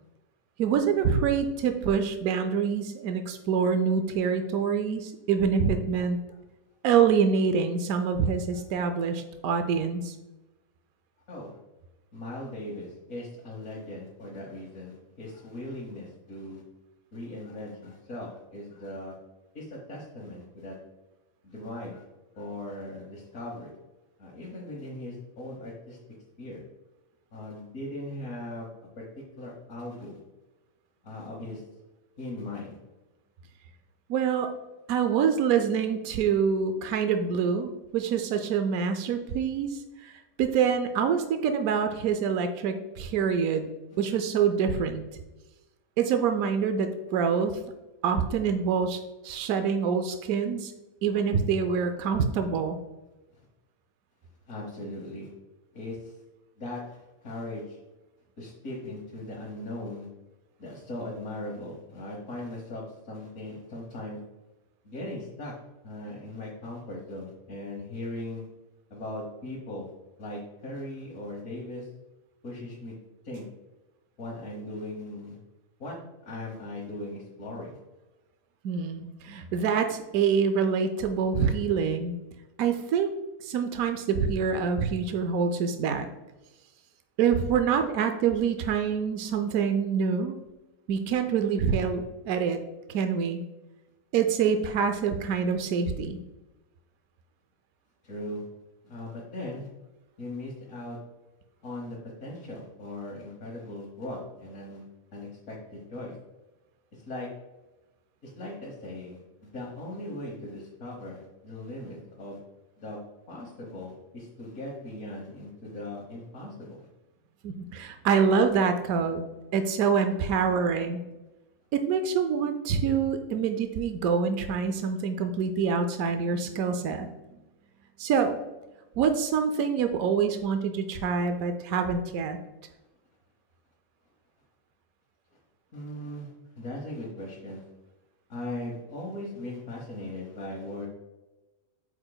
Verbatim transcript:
He wasn't afraid to push boundaries and explore new territories, even if it meant alienating some of his established audience. Oh, Miles Davis is a legend for that reason. His willingness to reinvent himself is the is a testament to that drive for discovery, uh, even within his own artistic sphere. Uh, didn't have a particular album uh, of his in mind. Well, I was listening to Kind of Blue, which is such a masterpiece. But then I was thinking about his electric period, which was so different. It's a reminder that growth often involves shedding old skins, even if they were comfortable. Absolutely, it's that courage to step into the unknown that's so admirable. I find myself something sometimes getting stuck uh, in my comfort zone and hearing about people like Curry or Davis pushes me to think what I'm doing, what am I doing exploring? Hmm. That's a relatable feeling. I think sometimes the fear of future holds us back. If we're not actively trying something new, we can't really fail at it, can we? It's a passive kind of safety. True. Uh, but then you miss out on the potential for incredible growth and an unexpected joys. It's like it's like that saying, the only way to discover the limits of the possible is to get beyond into the impossible. I love that code. It's so empowering. It makes you want to immediately go and try something completely outside your skill set. So, what's something you've always wanted to try but haven't yet? Mm, that's a good question. I've always been fascinated by word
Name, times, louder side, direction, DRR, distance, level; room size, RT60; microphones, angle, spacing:
voice 1, 0.6-6.2 6.8-10.2 34.1-34.5 34.9-43.7 44.0-45.0 46.0-47.6 48.0-50.7 51.0-52.8 78.6-82.2 82.6-83.1 83.4-86.1 87.2-90.4 90.9-92.6 92.9-93.4 94.1-96.2 117.4-119.2 119.5-121.0 121.7-127.1 128.0-128.4 129.0-132.4, right 6 dB, 80° right, 7 dB, 1.1 m, -26 dB
voice 2, 12.1-16.6 17.1-19.1 19.5-20.8 21.4-22.0 22.3-23.8 24.2-26.0 26.4-26.6 27.3-28.7 29.0-30.2 31.0-31.6 32.2-32.8 53.3-53.5 54.5-55.3 55.7-56.2 56.6-57.8 58.4-60.1 60.6-64.2 64.8-65.5 65.8-68.5 68.9-69.9 70.2-71.9 72.4-72.9 73.2-73.5 74.2-75.4 75.8-76.0 76.2-77.8 98.0-98.5 98.8-99.7 100.2-101.0 101.6-104.8 105.1-106.1 106.9-107.3 108.2-112.4 112.8-113.0 113.3-116.9 135.7-137.7 138.3-140.9, left 1 dB, 65° left, -4 dB, 1.6 m, -39 dB
8.2 x 5.8 x 2.3 m, 1.1 s
omnidirectional pair, 1.5 m